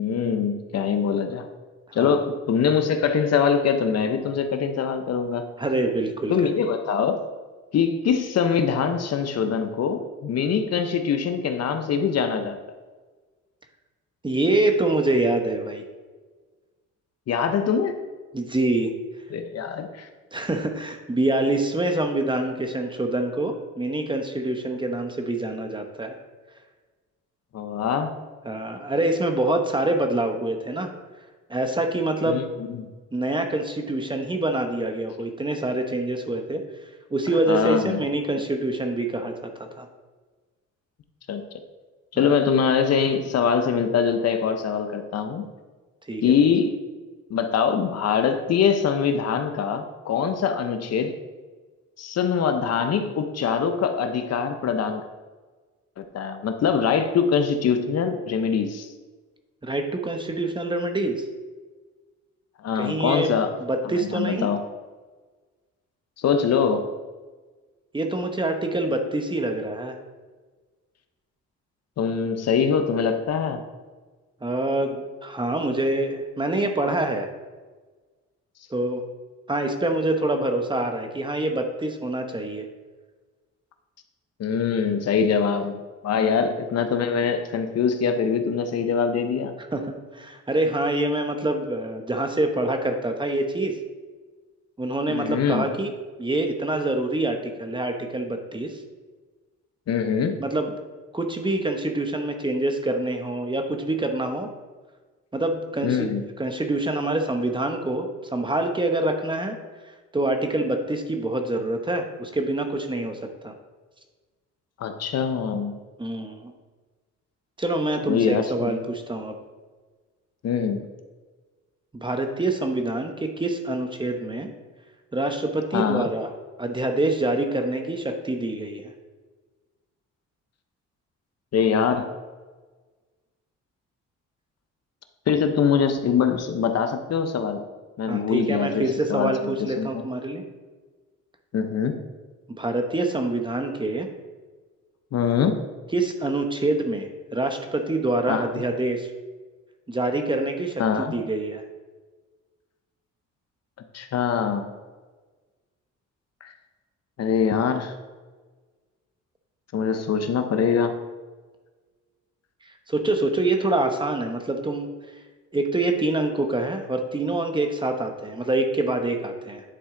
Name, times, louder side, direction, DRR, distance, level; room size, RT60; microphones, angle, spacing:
voice 1, 0.0-1.5 1.9-5.5 6.3-7.2 7.7-12.6 17.3-18.0 19.3-20.1 27.5-28.1 32.3-32.9 37.5-38.0 41.3-41.4 42.1-45.5 46.2-46.8 47.3-51.1 52.0-55.0 56.0-58.9 62.6-63.5 63.8-64.6 66.2-66.9 72.0-73.6 84.4-89.5 95.1-95.7 99.9-100.4 105.8-106.2 114.8-115.8 118.1-118.8 120.4-120.8 125.7-126.1 131.5-132.1 135.3-137.6 138.0-140.0 141.5-142.0 145.1-145.5 148.3-148.6 150.8-151.1 153.9-154.7 156.4-156.5 157.2-157.9 159.7-160.9, left 6 dB, 55° left, 7 dB, 0.7 m, -23 dB
voice 2, 5.6-6.3 14.2-15.8 18.3-18.9 20.3-26.1 28.4-30.9 31.5-32.4 33.1-36.6 37.1-39.9 42.2-42.3 46.1-46.3 59.6-61.2 62.8-63.3 63.6-64.5 67.9-70.0 74.4-77.3 78.7-79.0 79.5-82.7 86.1-86.3 89.7-89.9 90.1-93.7 94.8-95.9 96.2-98.8 100.4-100.7 101.1-104.5 105.3-106.1 106.4-109.6 110.1-113.2 113.4-113.5 116.0-116.5 117.6-119.4 121.9-124.5 125.1-126.3 126.6-128.9 138.1-140.4 142.6-144.1 145.9-149.1 149.9-150.8 151.1-151.6 162.9-164.9 165.5-169.6, right 2 dB, 15° right, 5 dB, 0.9 m, -25 dB
10.0 x 4.3 x 3.7 m, 1.3 s
cardioid pair, 90°, 30 cm